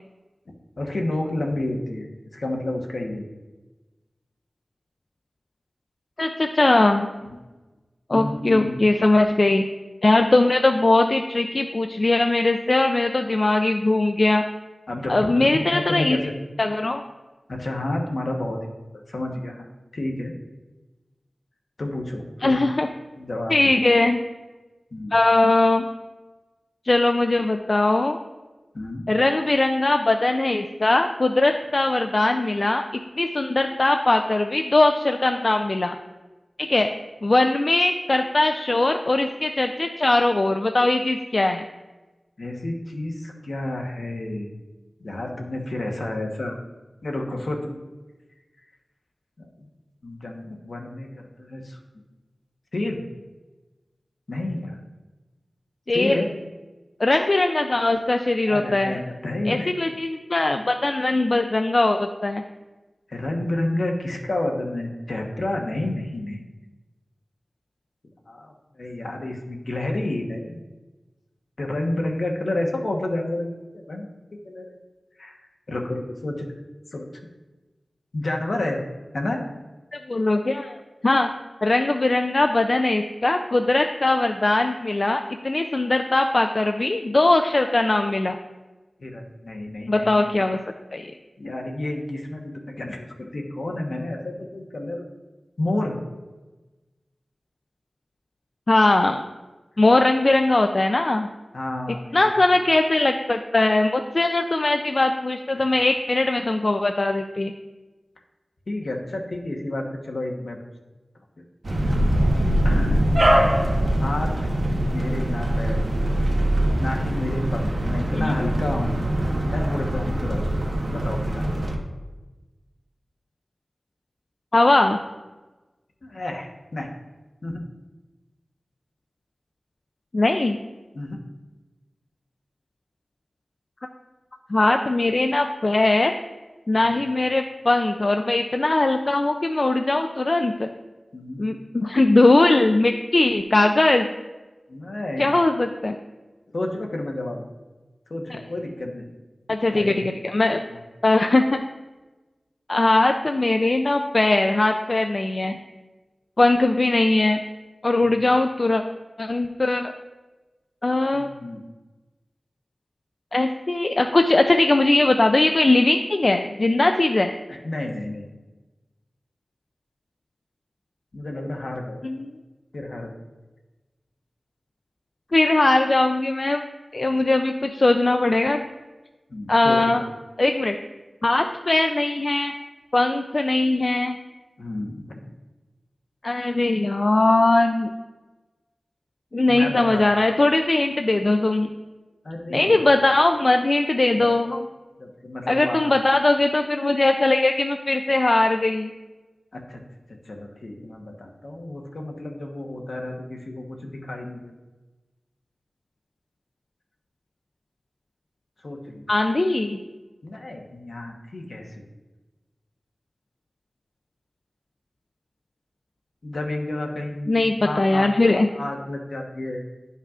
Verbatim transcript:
और उसकी नोक लंबी होती है, इसका मतलब उसका ये। अच्छा अच्छा। ओके हम्म, ओके, समझ गई। यार तुमने तो बहुत ही ट्रिकी पूछ लिया मेरे से, और मेरा तो दिमाग ही घूम गया। अब जब अब तुमने मेरी तरह पूछा तो थोड़ा मैं इजी कैसे। करो। अच्छा हाँ, तुम्हारा बहुत ही समझ गया। ठीक है, तो पूछो फिर, जवाब दो। ठीक है। हम्म, अ, चलो मुझे बताओ। हम्म, रंग बिरंगा बदन है इसका, कुदरत का वरदान मिला, इतनी सुंदरता पाकर भी दो अक्षर का नाम मिला। ठीक है। वन में करता शोर और इसके चर्चे चारों ओर, बताओ ये चीज क्या है। ऐसी चीज क्या है। यार तुमने फिर ऐसा ऐसा, नहीं, रुको सोच। जंग वन में करता है सो- शेर। नहीं यार, शेर शेर। है। रंग बिरंगा कहाँ उसका शरीर अरे होता है। नहीं ऐसी कोई नहीं, चीज जिसका बदन रंग बिरंगा होता है। रंग बिरंगा किसका वतन है, जैबरा। नहीं नहीं नहीं। आ, नहीं यार, इसमें गिलहरी नहीं। तो रंग बिरंगा कलर, ऐसा कौन सा जानवर है जिसके रंग के कलर है। रुको रुको, सोचने दो, सोच। जानवर है है ना। से बोलो क्या। हाँ। रंग बिरंगा बदन है इसका, कुदरत का वरदान मिला, इतनी सुंदरता पाकर भी दो अक्षर का नाम मिला। हिरन। नहीं नहीं नहीं बताओ नहीं। क्या हो सकता है ये। यार ये इसमें भी तुमने कंफ्यूज कर दिया, कौन है, मैंने ऐसा तो कोई कलर। मोर। हाँ, मोर रंग बिरंगा होता है ना। हाँ इतना इसीलिए समय तो। कैसे लग सकता है मुझसे, अगर तुम ऐसी बात पूछते तो मैं एक मिनट में तुमको बता देती। ठीक है, अच्छा ठीक है, इसी बात पे चलो एक मैं पूछता हूँ फिर। हाथ मेरे ना पैर, ना ही मेरे पंख, मैं इतना हम्म। हल्का हूँ, मैं उड़ता हूँ तुरंत। बताओ क्या। हवा। एह, नहीं। हम्म, नहीं। हम्म, हाथ मेरे ना पैर, ना ही हम्म, मेरे पंख, और मैं इतना हल्का हूं कि मैं उड़ जाऊं तुरंत। हम्म, म- धूल, मिट्टी, कागज। क्या नहीं। हो सकता है। सोच लो फिर मैं जवाब दूँ। सोच लो, कोई दिक्कत नहीं। अच्छा ठीक है आएगा। ठीक है ठीक है, मैं हाँ। अ, हाथ मेरे ना पैर, हाथ पैर नहीं है, पंख भी नहीं है, और उड़ हम्म, जाऊं तुरंत। आ, हम्म, ऐसी अ, कुछ, अच्छा ठीक है, मुझे ये बता दो, ये कोई लिविंग थिंग है, जिंदा चीज है। नहीं नहीं नहीं। मुझे लग रहा हार जाओ, हम्म, फिर हार जाओ। फिर हार जाऊंगी मैं। ये मुझे अभी कुछ सोचना पड़ेगा। हम्म, सोच लो। आ, एक मिनट। हाथ पैर नहीं है, पंख नहीं है। हम्म, अरे यार, नहीं मैं समझ बता आ रहा है, थोड़ी सी हिंट दे दो तुम। अरे नहीं नहीं, यार, बताओ मत, हिंट दे दो। जब से मतलब अगर तुम वहां। बता दोगे तो फिर मुझे ऐसा लगेगा कि मैं फिर से हार गई। अच्छा अच्छा अच्छा, चलो ठीक है, मैं बताता हूँ उसका मतलब, जब वो होता रहे तो किसी को कुछ दिखाई नहीं देता। सोच लो। आंधी। नहीं यार, ठीक है ऐसे। जब एक जगह कहीं नहीं आ, पता आ, यार फिर। आग लग जाती है,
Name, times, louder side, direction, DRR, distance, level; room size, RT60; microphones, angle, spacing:
voice 1, 0.8-2.1 2.3-3.3 7.2-7.4 8.1-8.8 14.9-16.3 17.5-18.7 19.1-20.3 21.8-22.6 23.2-23.5 24.9-25.2 28.7-29.1 42.4-44.5 45.0-46.6 47.0-47.8 49.4-49.7 50.0-51.1 51.4-51.8 52.7-53.0 54.3-54.8 55.9-56.3 58.5-59.7 63.1-66.4 68.3-70.6 71.6-74.8 75.2-75.4 75.7-76.5 76.9-77.1 78.1-78.8 79.1-79.4 89.0-90.4 91.4-95.1 95.6-96.0 101.5-102.3 105.6-105.7 108.7-110.6 112.6-113.1 114.0-114.5 114.9-115.8 116.8-119.0 119.5-120.5 120.9-121.5 126.0-126.9 127.4-127.6 130.9-131.2 136.8-137.0 141.1-141.5 144.7-145.4 146.5-147.4 148.1-149.1 149.7-150.1 150.7-150.8 158.0-158.2 161.1-161.6 167.5-168.3 171.1-172.0 172.7-173.1 179.3-180.0 184.6-185.1 189.5-190.0 192.2-193.0 194.2-194.3 195.0-195.8 199.5-199.8 200.2-204.5 208.6-209.1 210.2-211.9 216.2-217.3 217.6-219.6, left 1 dB, 70° left, 1 dB, 1.1 m, -30 dB
voice 2, 6.2-7.1 8.1-9.6 10.0-14.4 15.1-16.2 16.6-17.0 22.4-22.9 23.5-24.2 25.1-25.8 26.9-28.2 29.1-32.8 33.2-36.0 36.6-36.9 37.2-41.6 55.9-56.2 57.0-59.0 59.5-62.4 79.9-80.7 81.0-81.3 81.6-88.4 89.9-90.6 90.9-91.1 98.7-99.2 99.8-101.3 102.1-107.5 118.1-118.3 124.5-125.0 130.1-130.6 134.5-136.1 136.7-140.7 141.4-144.1 145.2-146.0 149.5-150.6 151.0-151.6 152.7-155.6 156.4-157.4 157.8-158.8 159.2-159.9 160.8-161.3 163.3-167.3 172.0-172.3 175.3-176.6 176.9-178.6 179.5-180.0 180.4-180.8 181.2-182.5 182.9-184.2 186.2-187.9 189.3-191.7 192.5-194.6 195.5-198.9 209.1-209.8 217.3-218.5, left 2 dB, 50° left, 5 dB, 0.4 m, -20 dB
sound 1, 111.6-121.8, right 1 dB, 65° right, 1.1 m, -22 dB
11.5 x 5.5 x 2.4 m, 1.2 s
wide cardioid pair, 65°, 0 cm